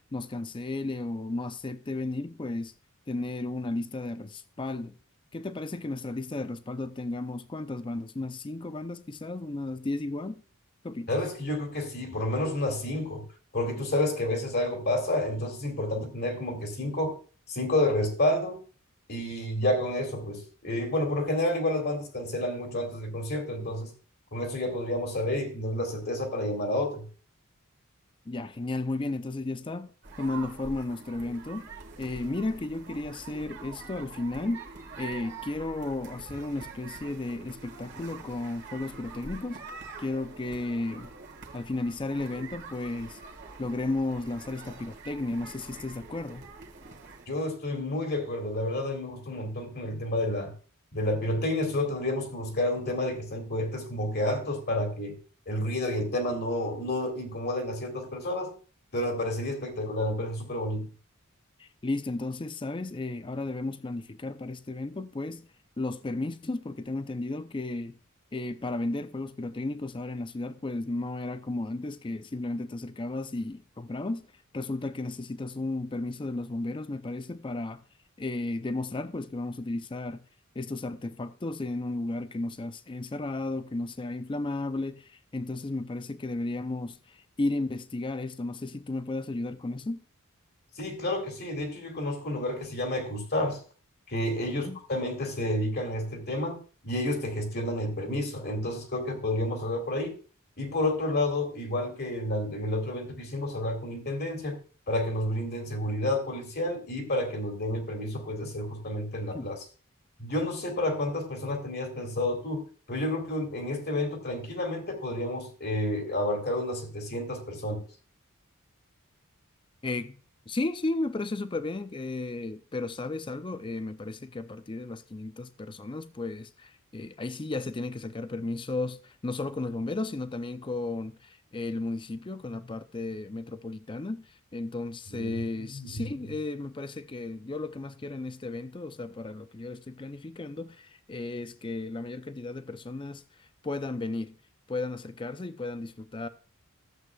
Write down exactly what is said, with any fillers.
nos cancele o no acepte venir, pues tener una lista de respaldo. ¿Qué te parece que en nuestra lista de respaldo tengamos cuántas bandas? ¿Unas cinco bandas quizás? ¿Unas diez igual? ¿Qué opinas? Sabes que yo creo que sí, por lo menos unas cinco, porque tú sabes que a veces algo pasa, entonces es importante tener como que cinco, cinco de respaldo y ya con eso, pues, eh, bueno, por lo general igual las bandas cancelan mucho antes del concierto, entonces con eso ya podríamos saber y tener la certeza para llamar a otro. Ya, genial, muy bien. Entonces ya está tomando forma nuestro evento. Eh, mira que yo quería hacer esto al final. Eh, quiero hacer una especie de espectáculo con fuegos pirotécnicos. Quiero que al finalizar el evento, pues logremos lanzar esta pirotecnia. No sé si estés de acuerdo. Yo estoy muy de acuerdo, la verdad a mí me gusta un montón con el tema de la, de la pirotecnia, solo tendríamos que buscar un tema de que estén cohetes como que altos para que el ruido y el tema no, no incomoden a ciertas personas, pero me parecería espectacular, me parece súper bonito. Listo, entonces, ¿sabes? Eh, ahora debemos planificar para este evento, pues, los permisos, porque tengo entendido que eh, para vender fuegos pirotécnicos ahora en la ciudad, pues no era como antes, que simplemente te acercabas y comprabas. Resulta que necesitas un permiso de los bomberos, me parece, para eh, demostrar, pues, que vamos a utilizar estos artefactos en un lugar que no sea encerrado, que no sea inflamable. Entonces, me parece que deberíamos ir a investigar esto. No sé si tú me puedes ayudar con eso. Sí, claro que sí, de hecho yo conozco un lugar que se llama Ecustars, que ellos justamente se dedican a este tema y ellos te gestionan el permiso, entonces creo que podríamos hablar por ahí. Y por otro lado, igual que en, la- en el otro evento que hicimos, hablar con Intendencia para que nos brinden seguridad policial y para que nos den el permiso pues de hacer justamente en la plaza. Yo no sé para cuántas personas tenías pensado tú, pero yo creo que en este evento tranquilamente podríamos eh, abarcar unas setecientas personas. Eh, sí, sí, me parece súper bien, eh, pero ¿sabes algo? Eh, me parece que a partir de las quinientas personas, pues eh, ahí sí ya se tienen que sacar permisos, no solo con los bomberos, sino también con el municipio, con la parte metropolitana. Entonces, sí, eh, me parece que yo lo que más quiero en este evento, o sea, para lo que yo estoy planificando, es que la mayor cantidad de personas puedan venir, puedan acercarse y puedan disfrutar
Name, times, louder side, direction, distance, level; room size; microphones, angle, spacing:
voice 1, 0.1-2.7 3.1-5.0 5.3-10.4 10.8-11.1 28.3-31.7 32.0-34.7 35.0-39.6 40.0-41.1 41.5-43.2 43.6-46.5 61.6-65.5 65.8-68.0 68.3-74.3 74.5-77.8 78.2-80.2 80.6-90.0 94.5-94.8 109.3-109.4 119.8-120.2 120.5-144.4 144.7-146.3, left 2 dB, 25° left, 0.5 m, -34 dB
voice 2, 11.1-13.2 13.5-17.2 17.5-18.6 19.1-23.9 24.3-27.1 47.3-50.5 50.9-55.1 55.5-58.5 58.9-60.9 90.8-93.6 94.1-100.2 100.6-104.6 104.9-109.6 110.2-117.8 135.1-136.0, left 1 dB, 45° left, 2.1 m, -30 dB
sound 1, 30.0-47.3, right 4 dB, 55° right, 1.8 m, -45 dB
13.5 x 8.0 x 2.3 m
head